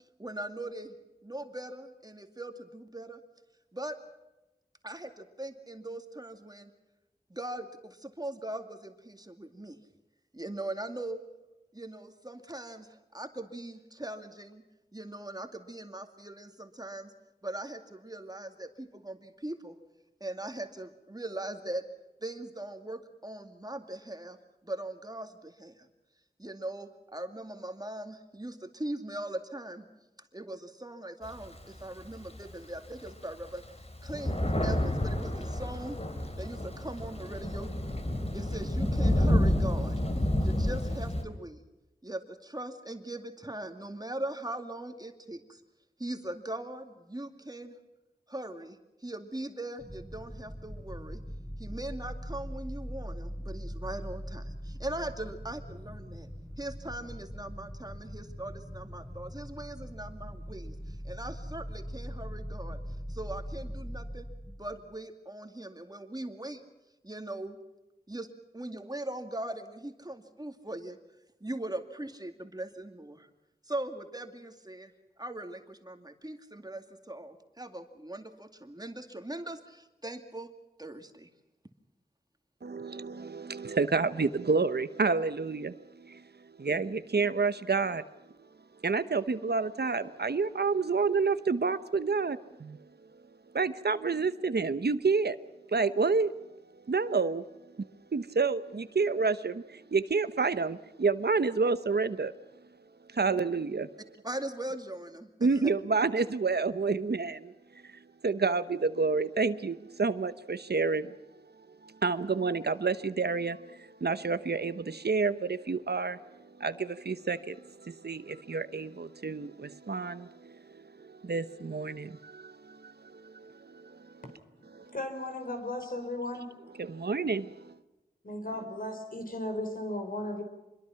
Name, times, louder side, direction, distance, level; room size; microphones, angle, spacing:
voice 1, 0.2-1.0 1.2-3.2 3.7-4.0 4.8-6.7 7.3-9.8 10.3-11.2 11.7-14.6 14.9-17.1 17.4-19.8 20.2-21.8 22.2-24.4 24.6-25.9 26.4-29.9 30.3-33.6 34.0-34.4 34.6-36.0 36.4-37.7 38.3-40.0 40.4-41.6 42.0-45.6 46.0-47.7 48.3-51.2 51.6-56.3 56.6-62.8 63.1-66.6 67.0-67.6 68.1-68.3 68.5-71.0 71.4-73.3 73.6-74.9 75.2-80.5 80.8-81.3 104.2-105.6, right 1 dB, 25° right, 2.3 m, -40 dB
Thunder, 31.2-32.5 33.1-33.2 33.4-41.2, left 1 dB, 40° left, 3.5 m, -29 dB
sound 1, 49.8-64.9, equal, ahead, 4.5 m, -41 dB
voice 2, 82.6-88.1 88.8-92.8 93.5-95.4 95.7-97.9 98.1-102.3 103.1-103.9 105.4-107.5 107.8-111.2 111.7-124.2 124.7-124.9 126.8-127.8, right 4 dB, 80° right, 1.0 m, -29 dB
voice 3, 124.9-126.6 128.2-130.4, left 1 dB, 55° left, 4.7 m, -36 dB
26.0 x 22.5 x 5.8 m
wide cardioid pair, 65°, 17 cm